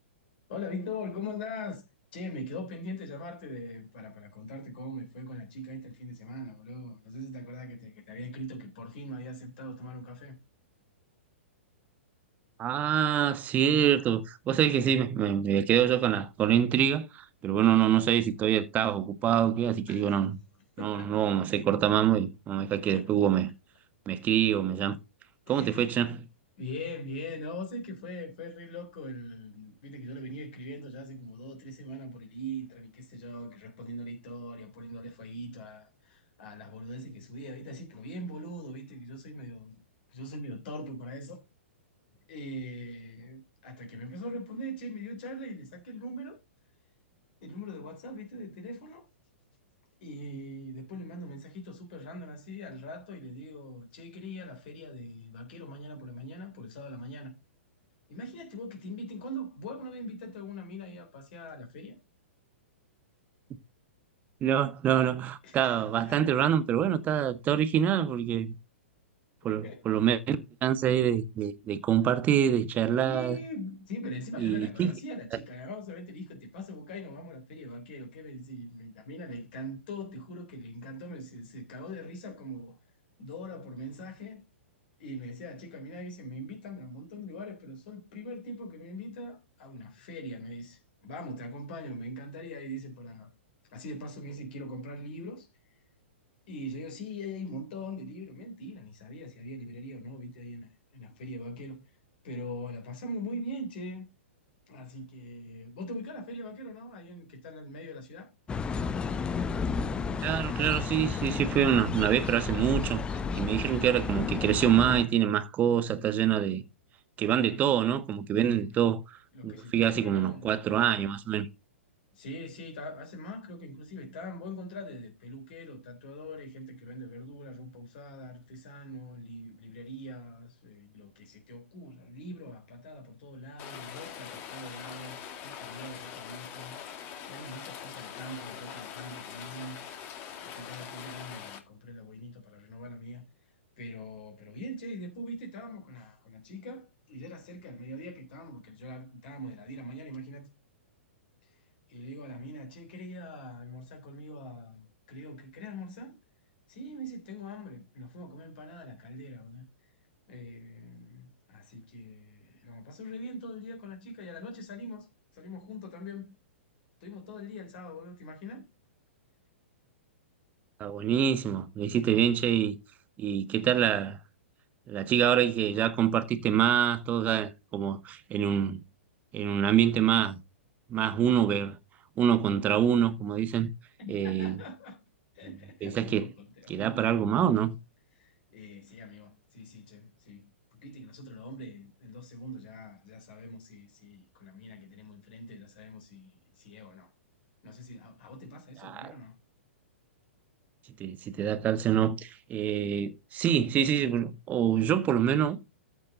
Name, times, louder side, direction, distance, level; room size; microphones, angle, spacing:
voice 1, 0.5-1.8 2.1-10.4 19.9-20.2 20.8-21.1 22.8-23.1 25.5-25.9 26.6-39.8 40.1-41.4 42.3-46.4 47.4-49.0 50.0-57.3 58.1-62.0 65.4-66.2 69.6-69.8 73.0-82.8 83.2-84.4 85.0-93.3 93.7-95.5 96.5-101.8 102.2-104.1 104.7-108.3 118.5-118.6 119.3-120.6 122.1-136.8 137.3-139.8 140.4-143.2 143.8-150.5 151.4-151.6 151.9-156.2 156.7-159.7 160.3-165.1 165.3-166.3 167.0-168.6 184.0-185.0 185.3-187.3 188.1-196.3 196.6-197.1 197.6-199.4, left 1 dB, 50° left, 3.3 m, -42 dB
voice 2, 12.6-20.4 20.8-23.5 24.1-25.0 25.5-26.2 64.4-68.5 69.4-73.4 74.4-74.9 110.2-113.0 113.3-116.6 117.2-119.2 119.4-121.5 170.8-172.8 173.2-174.2 174.9-178.8 179.3-180.4 180.9-181.8 182.2-183.7 184.1-184.6 185.8-186.2 186.7-187.8 198.8-199.1 201.0-205.6, right 9 dB, 25° right, 1.3 m, -26 dB
sound 1, 108.5-115.0, left 5 dB, 15° left, 0.7 m, -32 dB
Rain, 133.6-141.6, left 8 dB, 30° left, 2.1 m, -43 dB
14.0 x 5.2 x 4.1 m
figure-of-eight pair, 110°, 7 cm